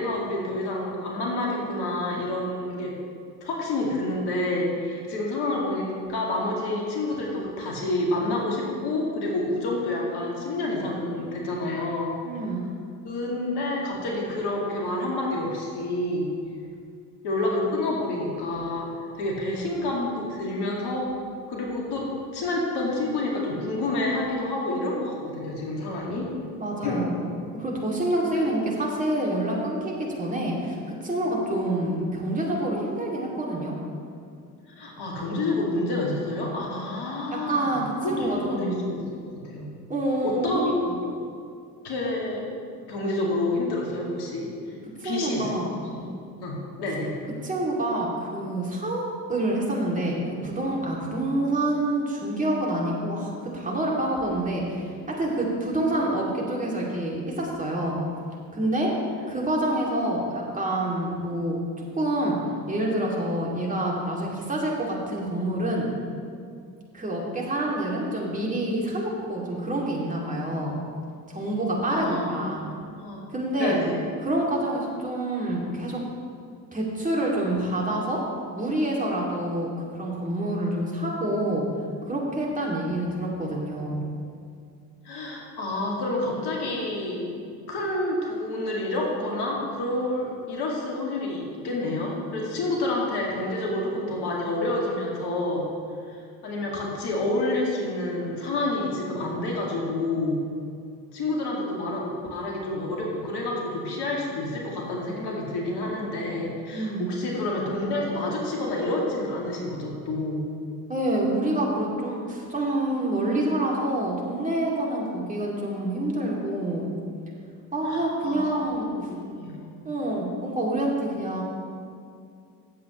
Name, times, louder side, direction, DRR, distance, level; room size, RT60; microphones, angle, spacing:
voice 1, 0.0-2.9 3.4-12.1 13.0-16.3 17.2-21.1 21.5-26.3 26.8-27.0 28.3-28.5 34.8-39.7 40.2-40.8 41.8-42.4 42.9-44.5 45.0-45.5 45.8-46.1 46.4-47.1 59.2-59.4 71.9-73.2 73.5-74.0 85.0-87.3 87.7-95.7 96.4-100.4 101.1-110.4 117.8-118.5 118.8-119.8, left 2 dB, 50° left, -2 dB, 2.2 m, -28 dB
voice 2, 12.2-12.6 26.6-27.2 27.5-30.8 31.0-33.8 37.3-38.8 39.9-40.9 45.0-45.7 47.4-58.0 58.5-58.9 59.3-61.6 62.0-62.4 62.7-65.9 66.9-70.8 71.3-72.6 73.3-73.7 74.2-76.0 76.7-78.2 78.5-79.7 80.0-81.7 82.1-84.0 106.7-107.1 110.9-116.9 117.7-118.9 119.8-121.4, right 1 dB, 15° right, -3 dB, 2.6 m, -27 dB
15.5 x 7.7 x 3.1 m, 2.3 s
figure-of-eight pair, 60°, 50 cm